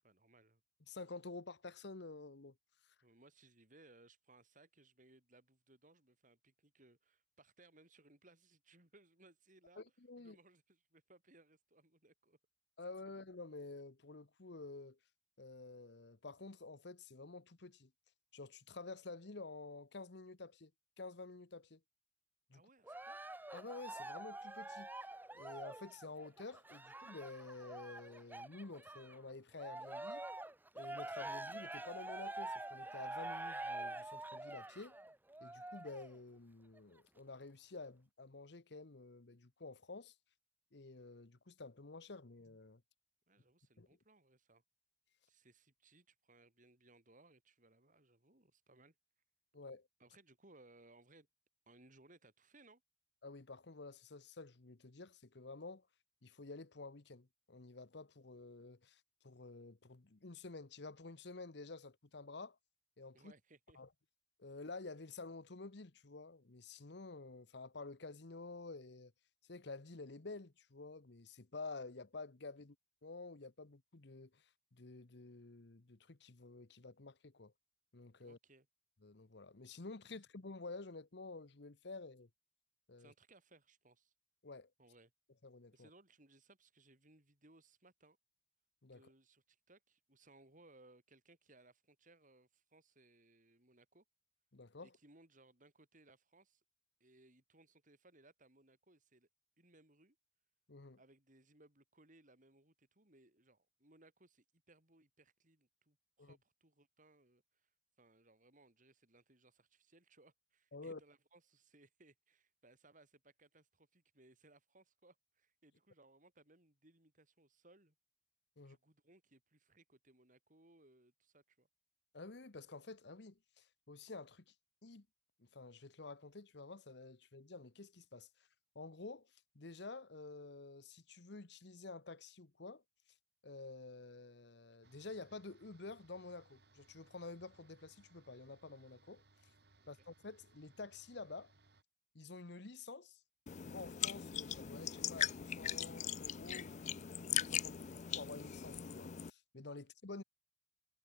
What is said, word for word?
Ouais, normal. cinquante euros par personne, euh, bon. Euh, Moi, si j'y vais, euh, je prends un sac et je mets de la bouffe dedans, je me fais un pique-nique euh, par terre, même sur une place, si tu veux, je m'assieds Ah là, oui, je me oui. mange, je vais pas payer un resto à Monaco. Ah ouais, ouais, non, mais euh, pour le coup, euh, euh, par contre, en fait, c'est vraiment tout petit. Genre, tu traverses la ville en quinze minutes à pied, quinze vingt minutes à pied. Du Ah coup, ouais, à ce point? ah ouais, ouais, c'est vraiment tout petit. Et en fait, c'est en hauteur. Et du coup, ben, nous, notre, on avait pris un Airbnb. Et notre Airbnb, il n'était pas dans Monaco, sauf qu'on était à vingt minutes du, du centre-ville à pied. Et du coup, ben, euh, on a réussi à, à manger quand même euh, ben, du coup, en France. Et euh, du coup, c'était un peu moins cher. Mais, euh, Ouais, j'avoue, c'est le bon plan, en vrai, ça. Si c'est si petit, tu prends un Airbnb en dehors et tu vas là-bas, j'avoue, c'est pas mal. ouais. Après, du coup, euh, en vrai, en une journée, t'as tout fait, non? Ah oui, par contre, voilà, c'est ça, c'est ça que je voulais te dire, c'est que vraiment, il faut y aller pour un week-end. On n'y va pas pour, euh, pour, euh, pour une semaine. Tu y vas pour une semaine, déjà, ça te coûte un bras. Et en plus, Ouais. euh, là, il y avait le salon automobile, tu vois. Mais sinon, euh, enfin, à part le casino, et c'est vrai que la ville, elle est belle, tu vois. Mais c'est pas, il n'y a pas gavé de moments, il n'y a pas beaucoup de, de, de, de trucs qui vont, qui va te marquer, quoi. Donc, euh, Ok. euh, donc voilà. Mais sinon, très, très bon voyage, honnêtement, euh, je voulais le faire. Et, C'est euh, un truc à faire, je pense, ouais, en vrai. à faire Mais c'est honnêtement. drôle, tu me dis ça parce que j'ai vu une vidéo ce matin D'accord. de, sur TikTok où c'est en gros euh, quelqu'un qui est à la frontière euh, France et Monaco et D'accord. qui monte genre d'un côté la France et il tourne son téléphone et là t'as Monaco et c'est une même rue Mhm. avec des immeubles collés, la même route et tout, mais genre Monaco c'est hyper beau, hyper clean, tout Mhm. propre, tout repeint. euh, Enfin, genre vraiment, on dirait que c'est de l'intelligence artificielle, tu vois. Ah Et ouais, dans la France, où c'est, bah, ça va, c'est pas catastrophique, mais c'est la France, quoi. Et du coup, genre vraiment, t'as même une délimitation au sol mhm. du goudron qui est plus frais côté Monaco, euh, tout ça, tu vois. Ah oui, oui, parce qu'en fait, ah oui, aussi un truc hyp- enfin, je vais te le raconter, tu vas voir, ça va, tu vas te dire, mais qu'est-ce qui se passe? En gros, déjà, euh, si tu veux utiliser un taxi ou quoi, euh, déjà, il n'y a pas de Uber dans Monaco. Genre, tu veux prendre un Uber pour te déplacer, tu peux pas, il n'y en a pas dans Monaco. Parce Ok. qu'en fait, les taxis là-bas, ils ont une licence. Tu vois, en France, euh, ça doit être, je sais pas, deux cents euros, deux cent cinquante euros pour avoir une licence, tu vois. Mais dans les très bonnes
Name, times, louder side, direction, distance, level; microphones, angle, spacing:
voice 1, 0.0-0.6 3.0-9.8 10.2-12.4 22.5-23.3 43.3-44.6 45.3-49.0 50.0-51.3 51.7-52.8 63.1-63.8 78.2-78.7 80.1-80.2 83.0-84.1 84.8-85.1 85.7-88.2 88.9-94.0 94.8-96.6 97.0-99.3 99.6-100.2 101.0-107.7 108.0-118.0 118.6-121.7 139.8-140.1 147.6-147.9 149.8-149.9, right 2 dB, 45° right, 7.3 m, -66 dB
voice 2, 0.9-2.5 9.8-10.4 12.8-15.0 15.4-17.9 18.3-20.7 21.0-21.8 22.5-22.6 23.5-24.9 25.3-30.2 30.7-35.0 35.4-40.1 40.7-42.8 43.8-43.9 49.5-49.9 53.2-55.9 56.2-62.6 63.0-63.3 63.8-63.9 64.4-69.1 69.5-72.7 73.0-74.4 74.7-77.5 77.9-78.4 79.0-82.3 82.9-83.1 84.4-84.7 85.4-85.9 88.8-89.0 94.5-94.9 100.7-101.0 106.2-106.4 110.7-111.0 118.6-118.8 122.1-124.5 124.8-125.1 125.4-128.3 128.7-129.3 129.5-132.8 133.4-139.2 139.9-141.5 142.1-143.2 143.6-147.7 148.1-150.2, left 3 dB, 65° left, 1.1 m, -50 dB
Cheering, 22.9-29.2 29.6-36.1 36.8-36.9, right 2 dB, 10° right, 0.9 m, -46 dB
sound 1, 134.8-141.8, right 2 dB, 65° right, 5.5 m, -69 dB
sound 2, 143.5-149.3, left 10 dB, 40° left, 0.4 m, -40 dB
head